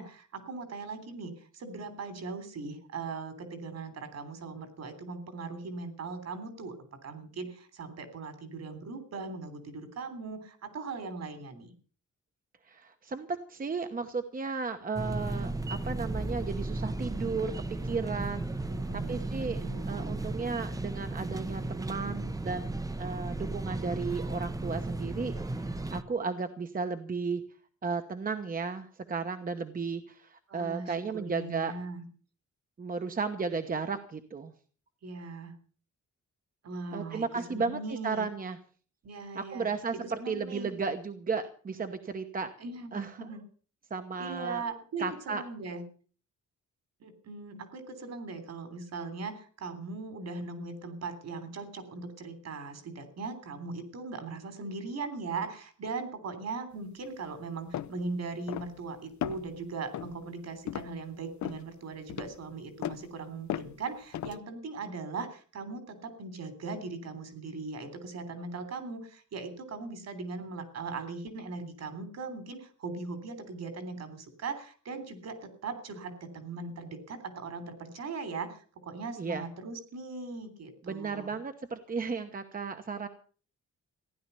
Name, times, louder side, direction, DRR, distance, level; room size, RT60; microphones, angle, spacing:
voice 1, 0.0-11.7 18.7-19.3 19.6-20.2 30.5-32.0 35.0-35.5 36.6-37.2 37.5-38.3 39.0-39.7 40.0-40.7 42.6-43.4 44.2-45.8 47.0-81.4, right 4 dB, 60° right, 11 dB, 3.3 m, -39 dB
voice 2, 12.6-18.4 18.9-27.4 27.8-31.7 32.8-34.5 36.9-38.6 39.3-42.5 42.9-43.3 43.9-44.6 45.0-45.4 79.2-79.4 80.8-83.1, right 4 dB, 30° right, 7 dB, 1.0 m, -34 dB
sound 1, 15.0-26.0, right 2 dB, 10° right, 0.7 m, -35 dB
sound 2, 57.7-58.0 58.5-58.9 59.2-59.6 59.9-60.2 60.7-60.9 61.4-61.6 62.1-62.4 62.8-63.0 63.5-63.8 64.1-64.4, left 10 dB, 75° left, 0.8 m, -36 dB
15.5 x 11.0 x 6.8 m, 0.42 s
wide cardioid pair, 165°, 29 cm